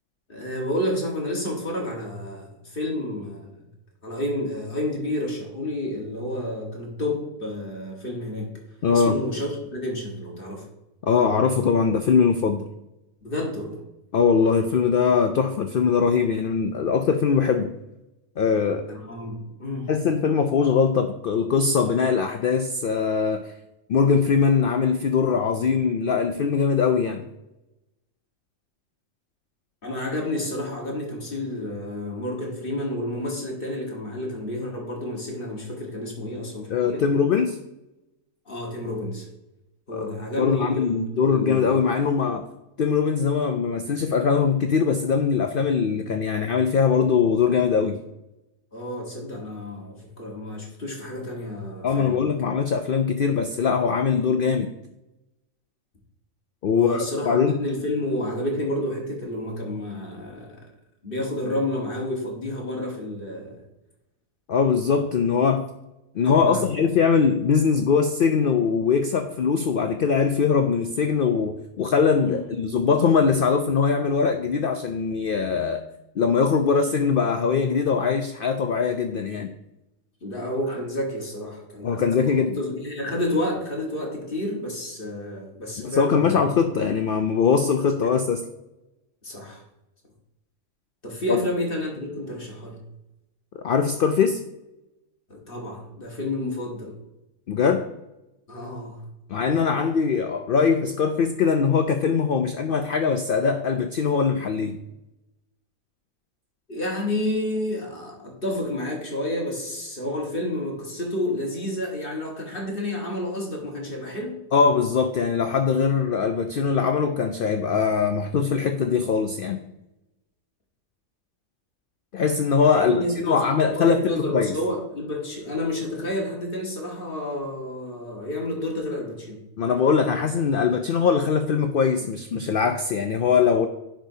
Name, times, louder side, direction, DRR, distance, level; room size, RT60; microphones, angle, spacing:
voice 1, 0.3-3.6 4.0-8.5 8.9-10.7 13.2-13.8 18.8-19.9 29.8-37.0 38.5-39.3 39.9-41.8 48.7-52.4 56.7-60.6 61.0-63.6 66.2-66.7 72.2-72.5 80.2-82.0 82.6-86.5 89.2-89.6 91.0-92.8 95.3-97.0 98.5-99.0 99.4-99.5 106.7-114.3 122.7-123.4 123.7-129.4, left 1 dB, 40° left, -1 dB, 1.5 m, -30 dB
voice 2, 8.8-9.2 11.0-12.7 14.1-17.7 18.4-18.8 19.9-23.5 23.9-27.2 36.7-37.6 39.9-40.1 40.4-42.4 42.8-48.0 51.8-54.7 56.6-57.6 64.5-65.6 66.2-75.8 76.2-79.5 81.8-82.6 85.8-88.4 91.3-91.4 93.6-94.4 97.5-97.9 99.3-104.8 114.5-119.6 122.1-123.0 123.2-124.5 129.6-133.7, left 6 dB, 75° left, 7 dB, 0.4 m, -21 dB
10.5 x 5.1 x 2.7 m, 0.93 s
omnidirectional pair, 1.5 m